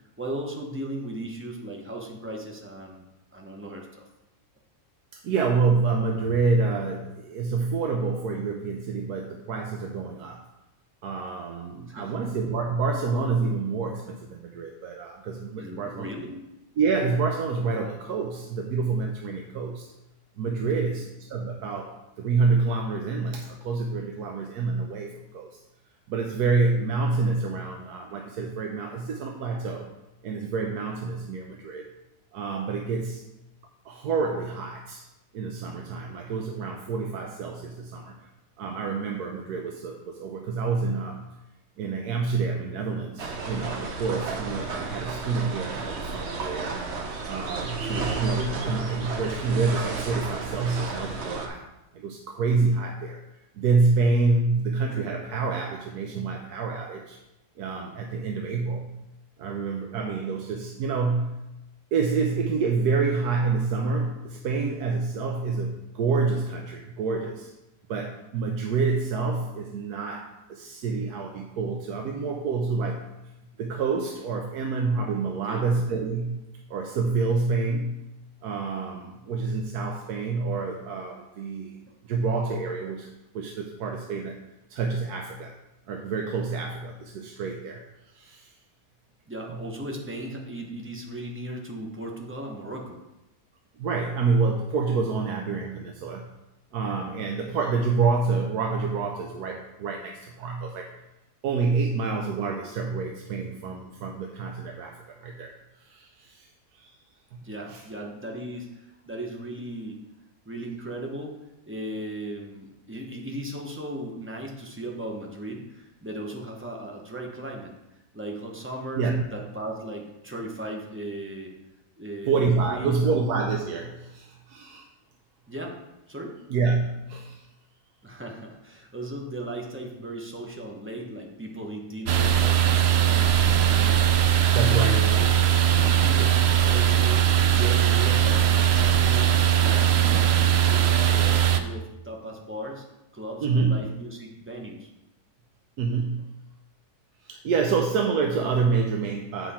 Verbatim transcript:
while also dealing with issues like housing prices and, and another stuff. Yeah, well, uh, Madrid, uh, it's affordable for a European city, but the prices are going up. Um, I want to say Bar- Barcelona is even more expensive than Madrid, but because Barcelona, Really? yeah, because Barcelona is right on the coast, the beautiful Mediterranean coast. Madrid is about three hundred kilometers inland, or close to three hundred kilometers inland away from the coast. But it's very mountainous around, uh, like you said, it's very mountain. It sits on a plateau and it's very mountainous near Madrid. Um, but it gets horribly hot in the summertime. Like it was around forty-five Celsius this summer. Um, I remember Madrid was uh, was over because I was in uh, in Amsterdam, in the Netherlands. You know, of course, you know, I had a student there that was from there. Um, she, you know, um, where she lived was like forty-five Celsius. I don't know why. Like, it was crazy hot there. Then Spain, the country had a power outage, a nationwide power outage um, at the end of April. I remember. I mean, it was just you know it's, it's it can get very hot in the summer. Spain as itself is a gorgeous country, gorgeous. But Madrid itself is not a city I would be pulled to. I'll be more pulled to like the coast or inland, probably Malaga, Okay. Spain, or Seville, Spain, um, which is in South Spain, or uh, the Gibraltar area, which which is part of Spain that touches Africa, or very close to Africa. This is straight there. Yeah, also Spain, it, it is really near to Portugal and Morocco. Right. I mean, well, Portugal's on the Iberian Peninsula, um, and the part, the Gibraltar, Rock of Gibraltar is right, right next to Morocco. It's like only eight miles of water that separates Spain from from the continent of Africa, right there. Yeah, yeah, that is that is really really incredible. Um, it, it is also nice to see about Madrid that also have a, a dry climate, like hot summers Yeah, that pass like thirty-five uh, uh, forty-five. It was degrees. forty-five this year. Yeah, sorry. Yeah. Also, the lifestyle very social and late, like people eat dinner like That's right. early, very late, like afternoon, like night. Uh, there are full of tapas bars, clubs, and live hmm music venues. hmm Yeah, so similar to other major main uh,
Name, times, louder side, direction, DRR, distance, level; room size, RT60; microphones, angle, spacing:
voice 1, 0.2-3.0 3.3-4.0 11.9-12.3 15.6-16.4 20.7-21.0 75.4-75.6 89.3-93.0 107.4-110.1 110.4-111.4 111.6-117.7 118.1-121.5 122.0-122.3 122.7-123.2 125.5-125.8 126.1-126.4 128.0-134.0 134.6-135.3 135.9-142.8 143.1-144.9, right 1 dB, 10° right, 0 dB, 0.8 m, -37 dB
voice 2, 5.1-10.4 11.0-16.1 16.8-19.9 20.4-25.5 26.1-29.9 30.2-31.8 32.3-33.2 33.8-35.0 35.3-38.1 38.6-41.2 41.8-46.8 47.2-51.7 51.9-53.2 53.6-57.2 57.6-58.9 59.4-61.4 61.9-67.5 67.9-73.1 73.6-76.4 76.7-78.0 78.4-81.7 82.0-83.1 83.3-84.4 84.7-85.5 85.9-87.8 88.1-88.5 93.8-96.3 96.7-100.9 101.4-106.5 106.7-106.9 107.3-107.4 107.7-107.8 119.0-119.2 122.3-124.9 126.5-127.5 134.5-135.0 143.4-143.8 145.8-146.3 147.2-149.5, right 4 dB, 90° right, 2 dB, 1.2 m, -27 dB
sound 1, 43.2-51.5, right 3 dB, 50° right, 1.0 m, -33 dB
sound 2, 132.1-141.6, right 10 dB, 65° right, 0.6 m, -20 dB
7.5 x 5.6 x 4.3 m, 0.95 s
omnidirectional pair, 1.6 m